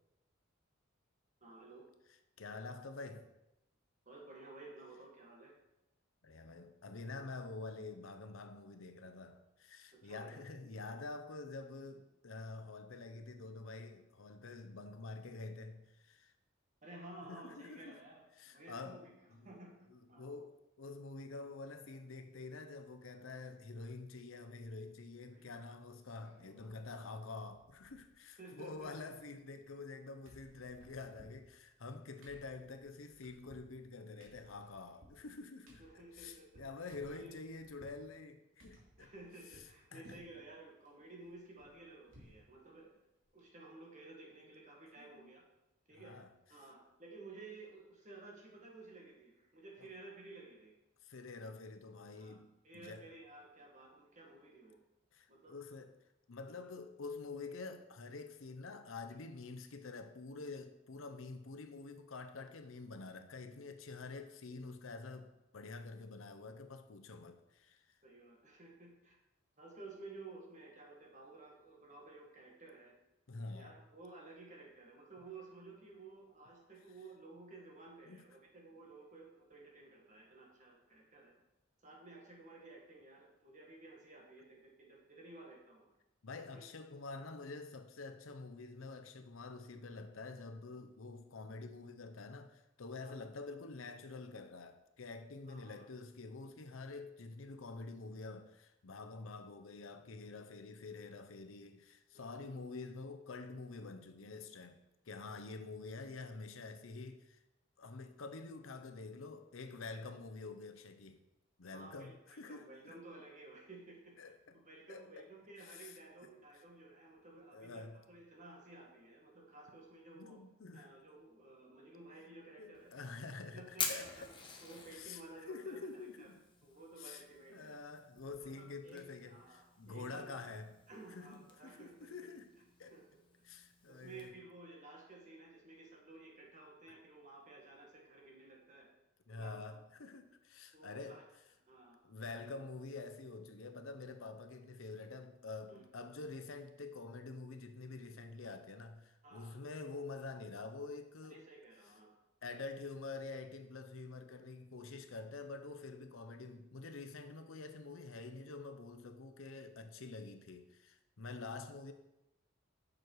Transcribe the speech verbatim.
हाँ हेलो। क्या हाल है आफ्ताब भाई। बस बढ़िया भाई, अपना बताओ क्या हाल है। बढ़िया भाई। अभी ना मैं वो वाली भागम भाग मूवी देख रहा था। अच्छा या, भाई। याद है आपको जब हॉल पे लगी थी, दोनों भाई हॉल पे बंक मार के गए थे। अरे हाँ हाँ, सही कह रहा है यार। मुझे तो अब वो हाँ। उस मूवी का वो वाला सीन देखते ही ना, जब वो कहता है हीरोइन चाहिए, हमें हीरोइन चाहिए, क्या नाम है उसका, एकदम कहता है खाका। वो वाला सीन देख के मुझे एकदम उसी टाइम की याद आ गई। हम कितने टाइम तक उसी सीन को रिपीट करते रहते, खाका। क्या हमें हीरोइन भाई चाहिए, चुड़ैल नहीं। नहीं, सही कह रहा है यार, कॉमेडी मूवीज की बात ही अलग होती है। मतलब उस टाइम हम लोग गए थे देखने के लिए, काफी टाइम हो गया। ठीक है। हाँ। हाँ, लेकिन मुझे उससे ज्यादा अच्छी पता है कौन सी लगी थी। मुझे फिर हेरा फेरी लगी थी। फिर हेरा फेरी तो भाई, हाँ, फिर हेरा फेरी यार, क्या बात, क्या मूवी थी वो। मतलब उस मतलब उस मूवी के हर एक सीन ना आज भी मीम्स की तरह, पूरे पूरा मीम, पूरी मूवी को काट काट के मीम बना रखा है। इतनी अच्छी हर एक सीन उसका ऐसा बढ़िया करके बनाया हुआ है कि बस पूछो मत। सही बात है। खासकर उसमें जो उसमें क्या बोलते हैं, बाबू राव राव का जो कैरेक्टर है यार, हाँ। वो अलग ही कैरेक्टर है। मतलब वो समझो कि वो आज तक वो लोगों के जुबान पे है, और अभी तक वो लोगों को मतलब एंटरटेन करता है। इतना अच्छा वो कैरेक्टर है। साथ में अक्षय कुमार की एक्टिंग यार, मुझे अभी भी हंसी आती है देख देख के, जब जितनी बार देखता हूँ। भाई अक्षय कुमार ना, मुझे सबसे अच्छा मूवीज में अक्षय कुमार उसी पे लगता है जब वो कॉमेडी मूवी करता है ना। तो वो ऐसा हाँ लगता है बिल्कुल नेचुरल कर रहा है, कि एक्टिंग में नहीं लगती हाँ उसकी। वो उसकी हर एक जितनी भी कॉमेडी मूवी है, भागम भाग हो गई आपकी, हेरा फेरी, फिर हेरा फेरी, सारी मूवीज में वो कल्ट मूवी बन चुकी है इस टाइम। कि हाँ ये मूवी है, ये हमेशा ऐसी ही, हमें कभी भी उठा के देख लो। एक वेलकम मूवी होगी अक्षय की, हाँ। वेलकम। वेलकम वेलकम तो अलग ही है भाई। वेलकम वेलकम के हर एक डायलॉग डायलॉग जो है, मतलब अभी तक मतलब इतना हंसी आती है। मतलब खासकर उसमें जो वो अ, जो अ, मजनू भाई की जो कैरेक्टर है, वो पेंटिंग वाला जो होता है ना कैरेक्टर, वो तो भाई अल्टीमेट है। वो सीन मतलब कितना एक, सही है। हाँ, एक घोड़ा का मतलब है। हाँ उसमें फिर वो लास्ट का सीन है जिसमें कि सब लोग इकट्ठा होते हैं, फिर वो वहां पे अचानक से घर गिरने लगता है। हाँ। तो वो अरे मतलब, हाँ वेलकम मूवी ऐसी हो चुकी है, पता मेरे पापा की इतनी फेवरेट है। अब अब जो रिसेंट कॉमेडी मूवी जितनी भी रिसेंटली आती है ना, हाँ। उसमें वो मजा नहीं रहा। वो एक नहीं, सही कह रहा हूँ। हाँ एडल्ट ह्यूमर या एटीन प्लस ह्यूमर करने की कोशिश करता है, बट वो फिर भी कॉमेडी। मुझे रिसेंट में कोई ऐसी मूवी है ही नहीं जो मैं बोल सकूं कि अच्छी लगी थी। मैं लास्ट मूवी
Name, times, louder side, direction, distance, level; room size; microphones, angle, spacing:
voice 1, 1.4-1.8 4.1-5.5 9.9-10.4 16.8-18.2 18.5-19.7 20.1-20.4 28.4-28.9 35.8-36.6 37.1-37.3 39.0-42.9 43.3-45.4 45.9-46.2 46.5-50.7 52.1-52.4 52.6-54.8 55.3-55.5 56.5-56.7 68.0-69.2 69.6-72.9 73.5-81.3 81.8-85.9 86.5-86.6 93.0-93.2 95.5-95.9 102.1-102.6 111.7-120.4 120.7-122.9 123.5-124.3 124.6-126.3 126.6-127.7 128.4-130.4 130.9-132.1 132.8-133.0 133.9-138.9 139.3-139.8 140.7-141.2 141.7-142.0 145.7-145.8 149.2-149.6 151.2-152.1, right 2 dB, 35° right, 1.8 m, -54 dB
voice 2, 2.4-3.3 6.2-16.3 17.3-18.0 18.4-19.0 19.3-19.5 19.9-39.1 39.9-40.2 45.0-45.3 45.9-46.3 49.8-49.9 51.0-53.1 55.1-56.0 56.3-68.0 73.3-73.8 78.0-78.2 86.2-104.8 105.1-107.4 107.8-111.2 111.6-112.9 114.2-114.5 114.9-115.3 115.6-116.0 117.5-118.0 120.1-121.0 122.6-124.3 124.9-125.2 125.5-126.4 127.0-127.2 127.5-130.8 131.1-132.5 132.8-133.0 133.4-134.3 139.3-141.2 142.0-151.5 152.4-161.9, left 3 dB, 75° left, 0.7 m, -47 dB
sound 1, 25.3-25.7 26.1-26.9 27.1-27.2 27.5-28.4 28.6-30.0 30.3-38.0 38.6-39.7 40.0-40.5 40.9-42.4 42.8-42.9 43.2-43.4, equal, 75° right, 2.4 m, -63 dB
Fire, 122.7-134.3, left 5 dB, 25° left, 1.0 m, -48 dB
7.6 x 6.3 x 4.7 m
head